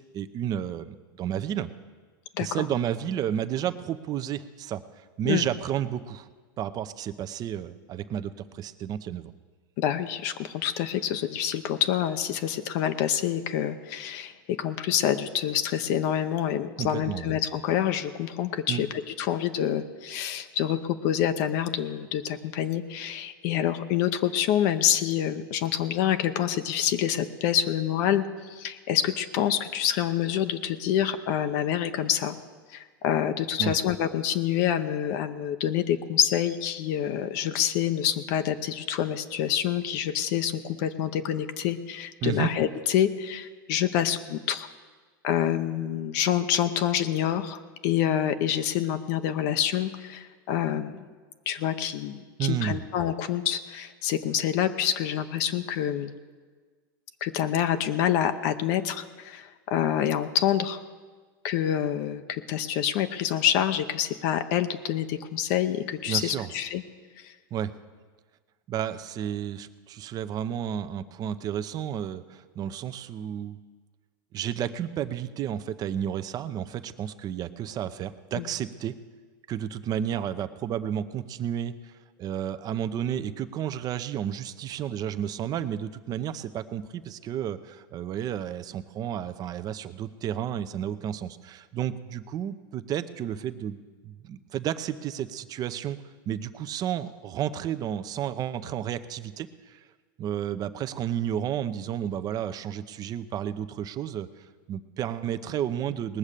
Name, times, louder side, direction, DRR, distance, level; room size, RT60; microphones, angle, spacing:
voice 1, 0.1-1.7 2.4-6.3 6.6-9.3 16.8-17.3 18.7-18.8 33.6-33.7 42.2-42.5 52.4-52.8 66.1-66.5 67.5-67.7 68.7-73.6 74.3-79.0 79.5-81.9 82.2-96.0 96.3-99.8 100.2-106.2, right 10 dB, 35° right, 12 dB, 0.7 m, -32 dB
voice 2, 9.8-32.3 32.7-44.7 45.2-51.0 51.5-56.1 57.2-60.8 61.4-66.8 67.2-67.3 78.3-78.5, left 10 dB, 55° left, 9 dB, 0.8 m, -27 dB
19.5 x 7.2 x 6.7 m, 1.5 s
supercardioid pair, 120°, 11 cm